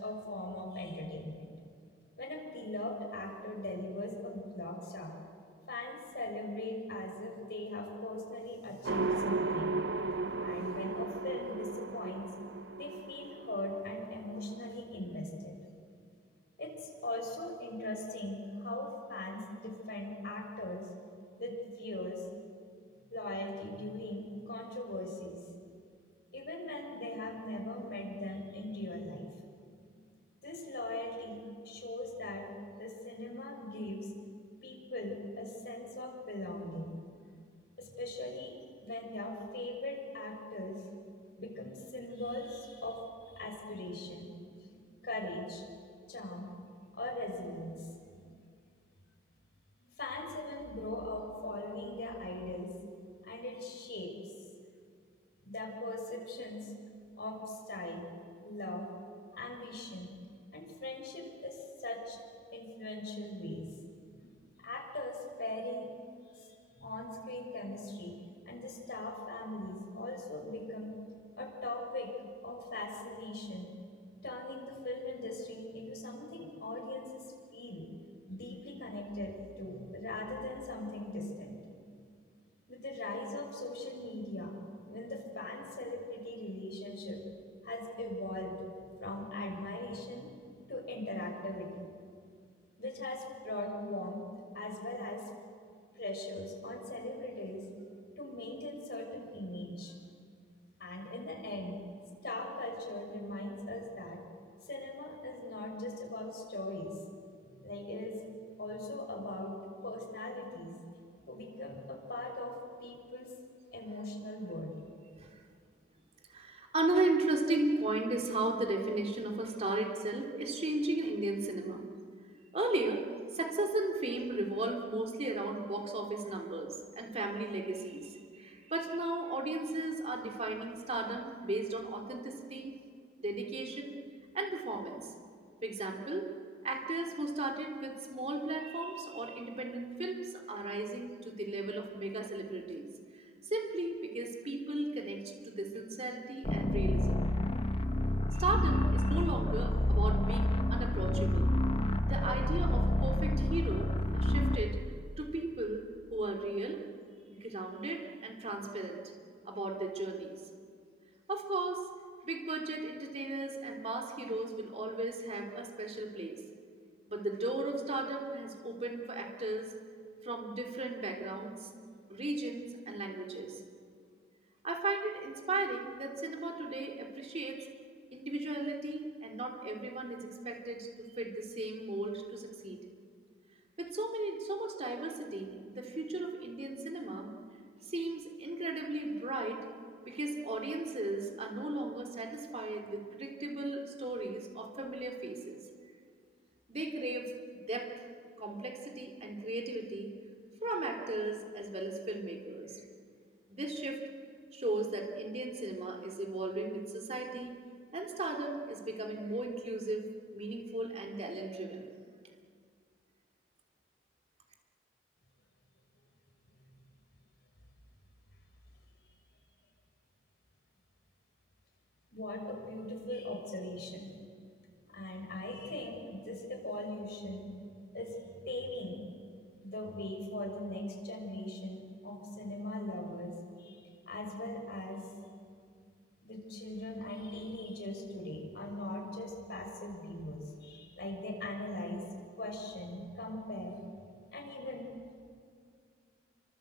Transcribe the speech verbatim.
a form of entertainment. When a beloved actor delivers a blockbuster, fans celebrate as if they have personally achieved something. And when a film disappoints, they feel hurt and emotionally invested. It's also interesting how fans defend actors with fierce loyalty during controversies, even when they have never met them in real life. This loyalty shows that the cinema gives people a sense of belonging, especially when their favorite actors become symbols of aspiration, courage, charm, or resilience. Fans even grow up following their idols, and it shapes their perceptions of style, love, ambition, and friendship in such influential ways. Actors' pairings, on screen chemistry, and the star families also become a topic of fascination, turning the film industry into something audiences feel deeply connected to rather than something distant. With the rise of social media, when the fan celebrity relationship has evolved from admiration to interactivity, which has brought warmth as well as pressures on celebrities to maintain certain image. And in the end, star culture reminds us that cinema is not just about stories, like it is also about personalities who become a part of people's emotional world. Another interesting point is how the definition of a star itself is changing in Indian cinema. Earlier, success and fame revolved mostly around box office numbers and family legacies. But now, audiences are defining stardom based on authenticity, dedication, and performance. For example, actors who started with small platforms or independent films are rising to the level of mega celebrities simply because people connect to their sincerity and realism. Stardom is no longer about being unapproachable. The idea of a perfect hero has shifted to people who are real, grounded, and transparent about their journeys. Of course, big budget entertainers and mass heroes will always have a special place. But the door of stardom has opened for actors from different backgrounds, regions, and languages. I find it inspiring that cinema today appreciates individuality and not everyone is expected to fit the same mold to succeed. With so many so much diversity, the future of Indian cinema seems incredibly bright because audiences are no longer satisfied with predictable stories of familiar faces. They crave depth, complexity, and creativity from actors as well as filmmakers. This shift shows that Indian cinema is evolving with society and stardom is becoming more inclusive, meaningful, and talent driven. What a beautiful observation. And I think this evolution is paving the way for the next generation of cinema lovers as well as the children and teenagers today are not just passive viewers. Like they analyze, question, compare, and even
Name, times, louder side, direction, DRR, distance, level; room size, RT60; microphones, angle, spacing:
voice 1, 0.0-1.5 2.2-5.1 5.7-9.8 10.4-12.3 12.8-15.5 16.6-20.9 21.4-22.2 23.1-25.5 26.3-29.3 29.9-30.0 30.4-34.1 34.6-37.0 37.3-37.5 37.8-38.5 38.8-40.9 41.4-44.3 44.6-45.6 46.1-46.5 46.9-48.0 50.0-52.7 53.2-54.1 55.4-56.7 57.2-58.1 58.4-58.9 59.3-60.1 60.5-62.2 62.5-63.7 64.2-64.3 64.6-66.0 66.3-66.5 66.8-68.1 68.5-70.9 71.4-72.1 72.4-73.7 74.2-77.2 77.5-77.9 78.3-81.6 82.7-84.5 84.9-87.2 87.6-88.5 89.0-90.3 90.7-91.9 92.8-94.2 94.5-95.2 96.0-97.6 98.2-99.9 100.8-101.8 102.2-104.2 104.6-106.9 107.4-108.2 108.6-109.5 109.8-110.8 111.3-112.5 112.8-113.3 113.7-114.8 216.5-216.7 222.1-224.1 224.9-227.5 227.9-228.1 228.4-229.0 229.6-235.1 236.2-242.0 242.4-243.8 244.3-244.9, left 1 dB, 65° left, 1 dB, 6.2 m, -40 dB
sound 1, 8.8-14.7, right 3 dB, 80° right, 0.8 m, -35 dB
voice 2, 116.3-121.8 122.5-123.0 123.3-132.8 133.2-134.0 134.3-135.0 135.6-136.3 136.6-142.9 143.1-147.3 148.3-151.5 152.0-153.9 154.1-154.8 155.2-155.8 156.1-156.8 157.3-159.0 159.4-160.4 161.3-161.8 162.2-166.4 167.1-169.7 170.2-171.7 172.1-173.6 174.6-177.7 178.1-182.8 183.8-187.3 187.9-189.6 190.0-195.6 196.7-197.3 197.7-198.1 198.4-200.1 200.6-202.8 203.5-204.0 204.5-207.6 207.9-210.1 210.3-211.9, right 2 dB, 35° right, 2 dB, 3.1 m, -36 dB
sound 2, 146.4-154.7, left 1 dB, 30° left, 1.1 m, -29 dB
29.0 x 24.5 x 8.3 m, 2.1 s
head